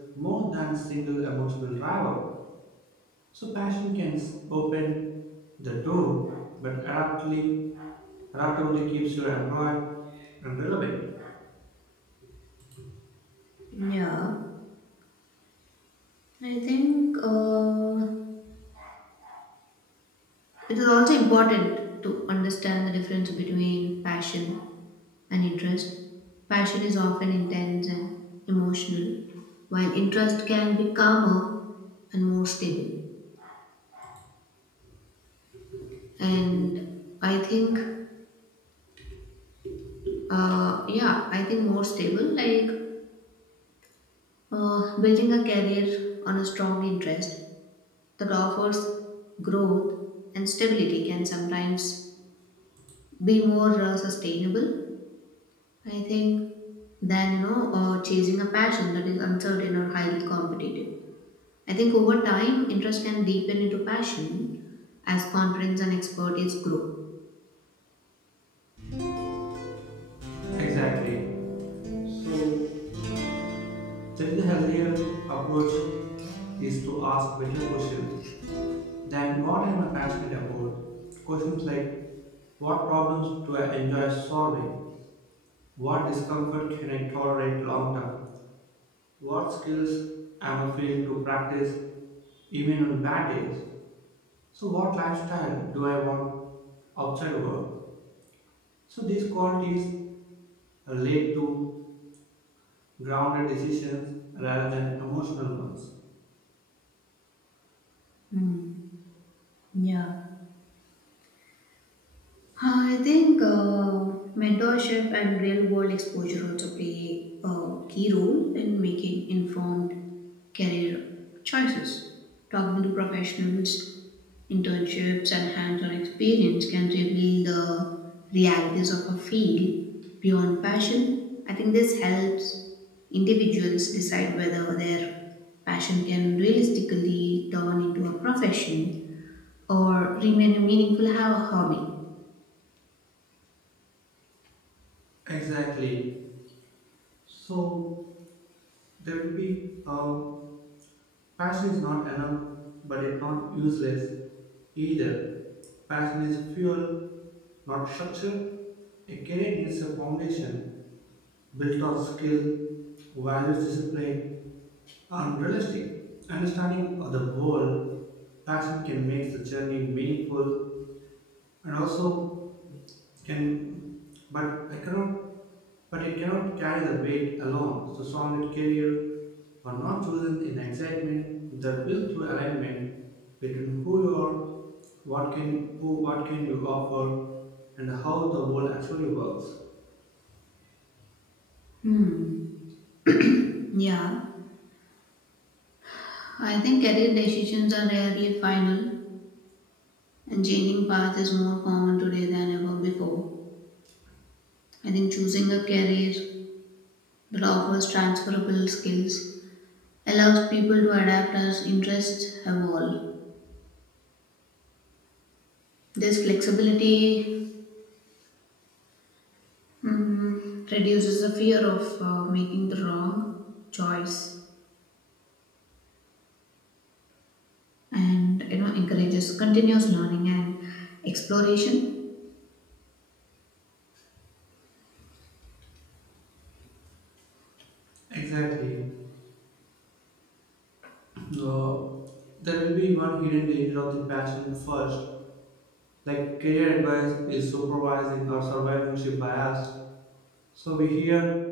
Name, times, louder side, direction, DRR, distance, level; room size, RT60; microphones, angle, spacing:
voice 1, 0.1-2.2 3.4-5.0 5.6-9.8 10.1-11.3 13.8-14.0 18.7-19.0 19.2-19.4 20.5-20.7 24.1-24.2 24.5-24.6 33.4-33.6 33.9-34.1 35.7-35.8 36.3-36.6 37.7-37.8 39.6-39.7 40.0-40.2 70.6-71.2 72.1-72.6 74.2-75.8 76.6-78.1 79.1-80.7 81.2-81.8 82.6-84.7 85.8-88.2 89.2-90.0 90.4-91.7 92.5-93.5 94.6-96.2 97.0-97.6 99.0-99.8 100.9-101.6 103.0-104.0 104.3-105.7 145.3-146.1 147.3-147.8 149.0-149.5 149.9-150.2 151.4-152.3 152.8-154.0 154.8-155.2 155.9-156.9 157.7-158.4 159.1-160.6 161.5-162.5 163.1-164.2 165.1-165.8 166.3-167.8 168.5-170.6 171.6-172.2 173.2-173.8 174.3-175.1 175.9-179.0 179.6-182.8 183.4-184.4 185.0-187.1 187.8-189.5 238.1-238.8 241.3-241.8 242.4-245.0 246.1-249.7 250.6-251.2, right 2 dB, 85° right, -3 dB, 1.2 m, -28 dB
voice 2, 13.7-14.3 16.4-18.1 20.7-21.7 22.0-24.6 25.3-25.9 26.5-28.1 28.5-29.1 29.7-31.5 32.1-32.9 36.2-36.7 37.2-37.9 40.3-42.7 44.5-47.3 48.2-48.9 49.4-49.9 50.3-52.0 53.2-54.7 55.8-56.4 57.0-60.9 61.7-64.5 65.0-66.8 78.2-78.3 108.3-108.7 109.7-110.2 112.6-117.2 117.4-119.9 120.5-121.0 121.4-122.0 122.5-123.8 124.5-127.9 128.3-129.7 130.2-131.1 131.5-132.6 133.1-135.1 135.7-138.9 139.7-141.8 172.7-172.8 191.8-192.4 193.1-193.5 193.7-194.2 195.8-198.9 200.3-203.2 204.8-206.2 207.3-209.2 210.1-213.0 215.9-217.3 219.8-223.3 223.7-224.3 227.9-231.8, left 2 dB, 45° left, 3 dB, 0.8 m, -24 dB
sound 1, 68.8-79.4 79.8-82.1, equal, 70° right, 1.7 m, -36 dB
5.4 x 4.5 x 4.1 m, 1.2 s
head